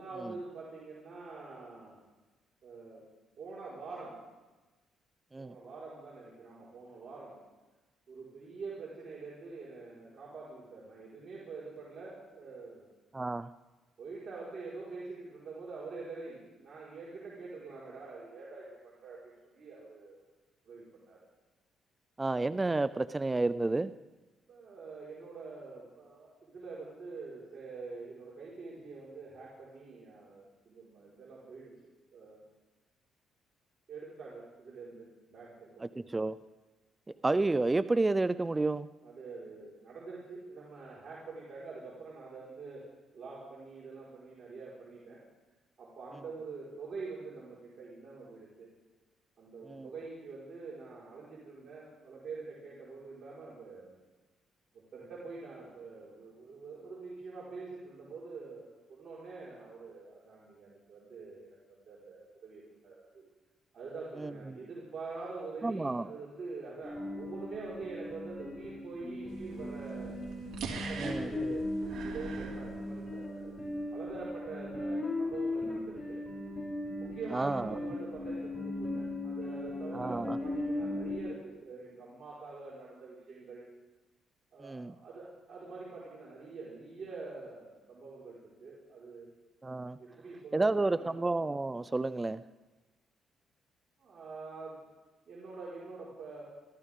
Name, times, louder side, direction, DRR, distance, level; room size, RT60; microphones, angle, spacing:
voice 1, 0.0-1.9 2.6-3.0 3.4-4.1 5.4-7.3 8.1-12.8 14.0-20.2 20.6-21.2 24.5-31.7 32.1-32.5 33.9-36.2 39.0-45.2 45.8-48.7 49.4-54.0 54.7-63.2 63.7-70.2 70.7-71.7 72.0-73.6 73.9-76.2 77.0-83.6 84.5-89.3 90.0-91.2 94.0-94.8 95.3-96.4, right 4 dB, 55° right, -7 dB, 4.8 m, -45 dB
voice 2, 13.1-13.5 22.2-23.9 35.8-36.3 37.2-38.9 49.7-49.9 64.2-64.6 65.6-66.1 71.0-71.3 77.3-77.8 79.9-80.4 84.6-84.9 89.6-90.0 90.5-92.4, right 2 dB, 20° right, 14 dB, 0.4 m, -30 dB
sound 1, 66.8-81.2, left 1 dB, 25° left, 6.6 m, -38 dB
sound 2, 69.3-73.4, right 5 dB, 75° right, 2.7 m, -44 dB
25.0 x 13.5 x 3.7 m, 1.2 s
cardioid pair, 90°, 0 cm